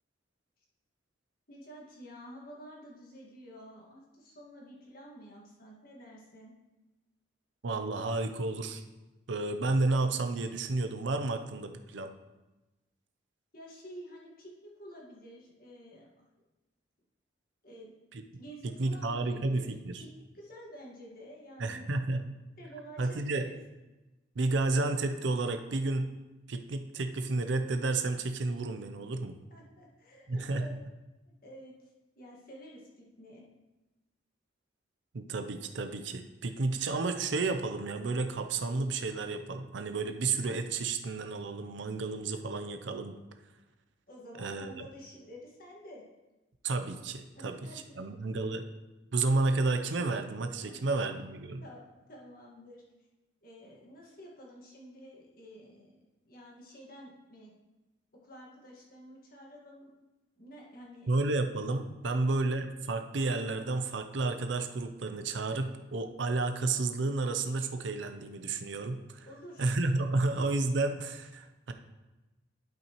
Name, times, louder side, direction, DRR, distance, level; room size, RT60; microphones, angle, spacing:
voice 1, 1.5-6.5 13.5-16.1 17.6-17.9 18.4-19.7 20.0-20.1 20.3-21.9 22.6-23.6 29.5-30.8 31.2-31.7 32.1-33.4 44.1-46.0 47.3-48.0 50.5-51.1 51.6-51.8 52.1-52.8 53.4-56.0 56.2-57.5 58.2-59.9 60.4-61.1 62.0-62.3 69.2-69.7 70.1-70.2, equal, 50° left, -2 dB, 1.7 m, -50 dB
voice 2, 7.6-8.8 9.3-12.1 18.1-18.2 18.6-20.0 21.6-22.3 23.0-23.5 24.4-26.1 26.5-29.3 30.3-30.7 35.1-43.2 44.4-44.7 46.6-47.5 48.0-48.6 49.1-51.6 61.1-69.3 69.6-71.7, right 3 dB, 70° right, 7 dB, 0.6 m, -31 dB
11.5 x 5.6 x 3.0 m, 1.1 s
head